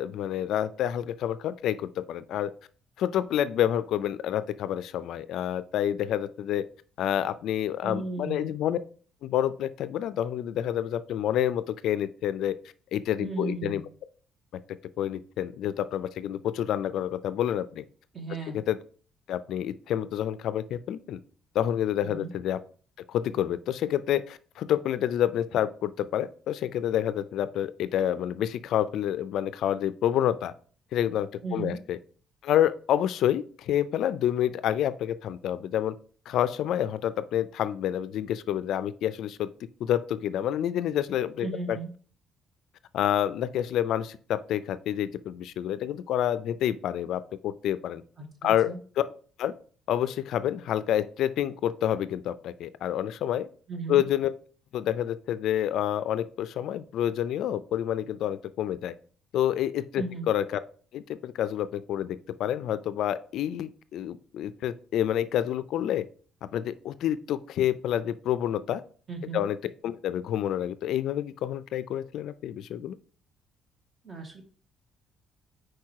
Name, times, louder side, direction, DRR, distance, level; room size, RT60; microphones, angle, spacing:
voice 1, 0.0-2.5 3.0-6.6 7.0-8.8 9.2-12.6 12.9-13.8 15.0-17.8 18.5-18.8 19.3-21.2 21.5-22.6 23.1-30.5 30.9-32.0 32.4-36.0 36.3-39.5 39.8-41.8 42.9-48.0 48.4-49.0 49.4-49.5 49.9-53.5 53.9-54.3 54.7-58.9 59.3-60.6 60.9-66.1 66.4-68.8 69.3-69.6 69.8-73.0, left 11 dB, 70° left, 15 dB, 0.3 m, -28 dB
voice 2, 7.8-8.5 13.2-13.8 18.1-18.6 22.0-22.3 31.4-31.8 41.4-41.9 48.2-48.8 53.7-54.0 59.9-60.3 69.1-69.4 74.0-74.4, right 3 dB, 25° right, 4 dB, 1.5 m, -35 dB
4.7 x 4.6 x 4.6 m, 0.43 s
cardioid pair, 135°, 0 cm